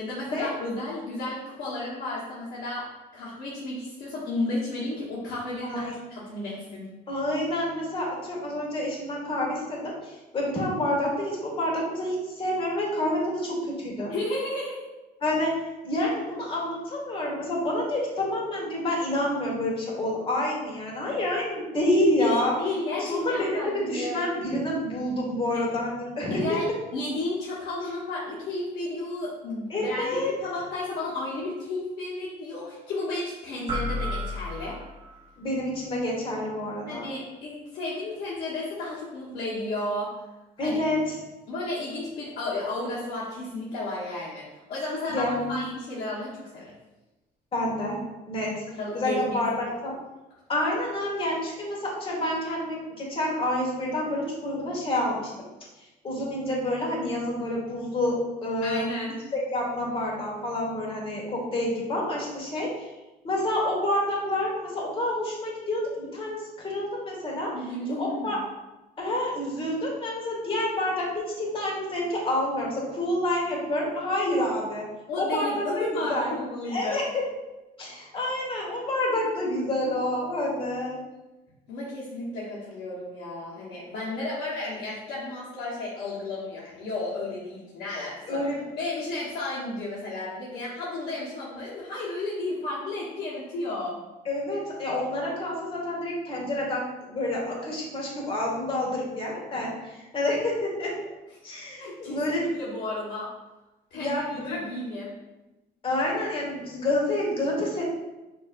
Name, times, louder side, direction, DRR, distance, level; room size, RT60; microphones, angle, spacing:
voice 1, 0.0-2.9 3.1-6.9 14.1-14.8 22.2-24.2 26.3-34.8 36.9-40.1 40.6-40.8 41.5-46.7 48.4-48.5 48.8-49.4 58.6-59.2 67.5-68.4 75.1-77.0 81.7-88.4 88.8-94.0 101.8-102.2 102.6-103.3 103.9-105.1, left 2 dB, 65° left, -8 dB, 1.2 m, -33 dB
voice 2, 7.1-14.1 15.2-22.5 23.0-26.6 29.7-30.3 35.4-37.1 40.6-41.2 45.1-45.6 47.5-48.0 48.3-48.6 48.9-50.0 50.5-55.3 56.0-58.8 59.3-62.9 63.2-67.5 68.0-68.4 69.0-74.8 75.2-76.3 76.7-77.0 77.8-81.0 88.3-88.6 94.2-100.9 101.4-102.5 103.9-104.6 105.8-107.8, left 1 dB, 30° left, -3 dB, 1.3 m, -28 dB
sound 1, 33.7-35.3, left 1 dB, 35° right, 0.5 m, -32 dB
5.4 x 2.7 x 2.5 m, 1.1 s
cardioid pair, 110°, 17 cm